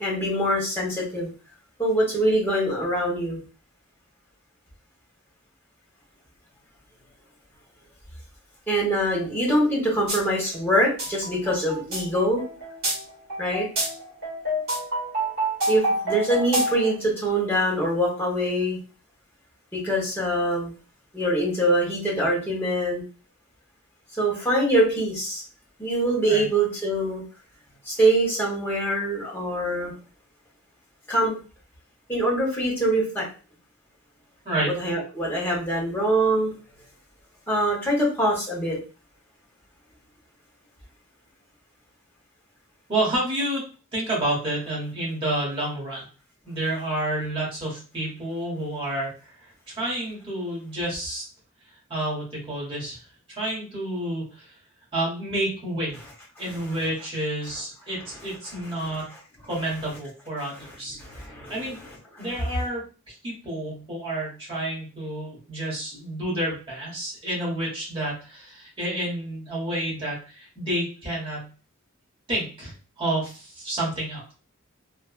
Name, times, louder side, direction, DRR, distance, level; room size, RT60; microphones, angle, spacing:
voice 1, 0.0-1.3 1.8-3.4 8.7-12.4 13.4-13.7 15.7-18.8 19.7-20.7 21.1-23.0 24.2-25.4 25.8-27.2 27.9-29.9 31.1-31.4 32.1-33.3 34.6-36.5 37.5-38.8 61.0-61.8, right 1 dB, 10° left, -4 dB, 1.1 m, -24 dB
sound 1, 10.1-10.2 10.5-16.9, right 1 dB, 50° right, 1.3 m, -28 dB
voice 2, 42.9-43.6 43.9-46.0 46.4-49.5 49.8-51.2 51.9-53.0 53.4-54.4 54.9-56.0 56.4-59.1 59.4-61.0 61.5-61.8 62.2-71.5 72.3-74.3, right 1 dB, 25° right, -5 dB, 1.3 m, -29 dB
3.3 x 2.1 x 2.4 m, 0.35 s
head